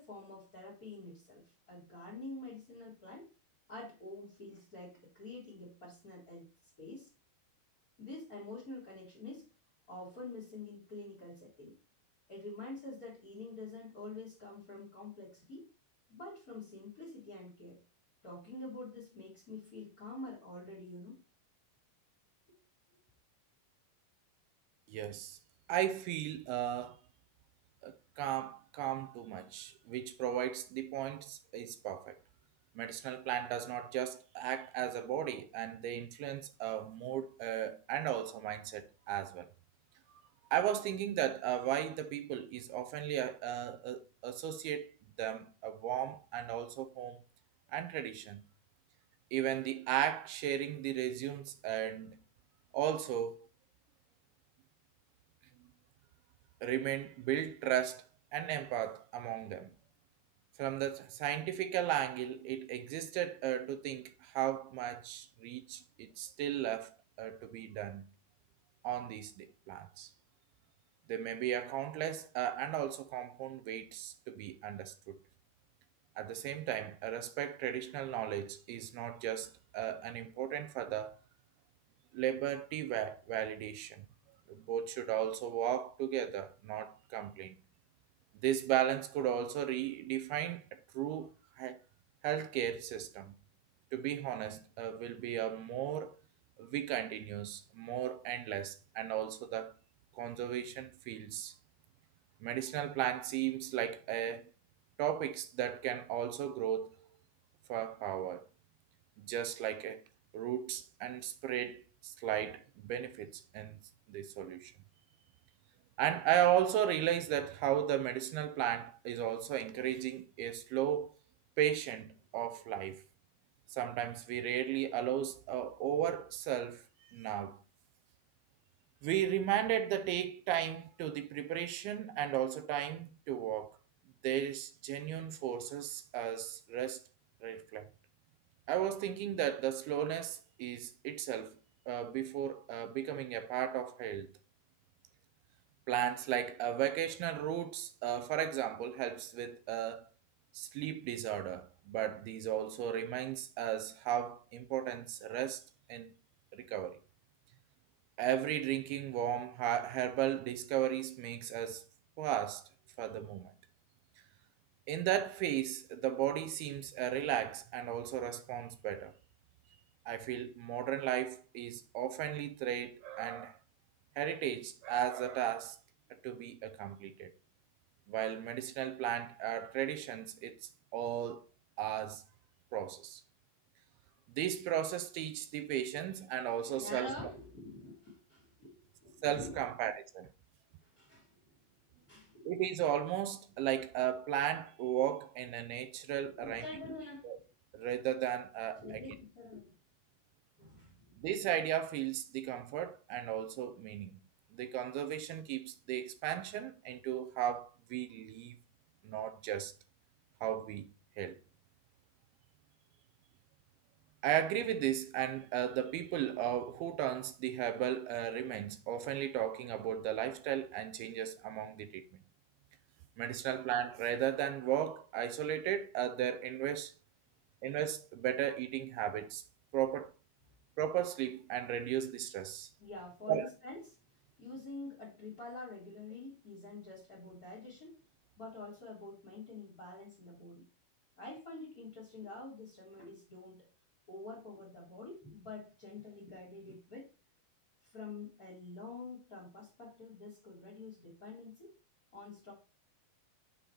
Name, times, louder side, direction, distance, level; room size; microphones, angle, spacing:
voice 1, 0.0-3.3 3.7-6.5 6.8-7.1 8.0-9.5 9.9-11.7 12.3-15.6 16.1-17.8 18.2-21.2 186.6-189.6 190.8-191.4 192.1-192.5 196.3-197.3 198.8-199.7 200.6-200.9 223.4-223.6 232.8-233.8 234.4-237.9 238.4-240.6 241.2-243.7 244.1-247.1 247.8-251.7 252.1-252.5, left 2 dB, 30° left, 2.2 m, -47 dB
voice 2, 24.9-25.4 25.7-27.0 27.8-32.2 32.8-39.5 40.5-44.9 45.2-47.2 47.7-48.4 49.3-52.2 52.7-53.4 56.6-58.0 58.3-59.7 60.6-68.1 68.8-70.1 71.1-75.2 76.2-81.2 82.1-84.1 84.5-87.6 88.4-91.3 91.6-91.8 92.2-93.4 93.9-96.2 96.6-99.7 100.2-101.5 102.4-104.5 105.0-107.0 107.7-108.4 109.2-110.0 110.3-113.8 114.1-114.7 116.0-121.1 121.6-123.0 123.7-126.8 127.1-127.6 129.0-133.8 134.2-137.0 137.4-137.9 138.7-141.6 141.9-144.3 145.9-150.0 150.5-155.6 155.9-156.1 156.5-157.0 158.2-161.8 162.2-162.6 163.0-163.5 164.9-169.1 170.1-173.6 174.2-175.8 176.1-177.3 178.1-181.5 181.8-182.2 182.7-183.2 184.3-187.1 189.2-190.3 192.5-196.7 197.2-197.4 197.7-199.0 201.2-204.1 204.5-208.6 209.0-209.7 210.4-210.9 211.2-211.4 214.2-222.2 223.2-226.9 227.6-229.4 229.7-230.1 230.8-232.7 233.3-233.5, right 11 dB, 85° right, 2.6 m, -35 dB
6.8 x 3.9 x 4.4 m
omnidirectional pair, 4.4 m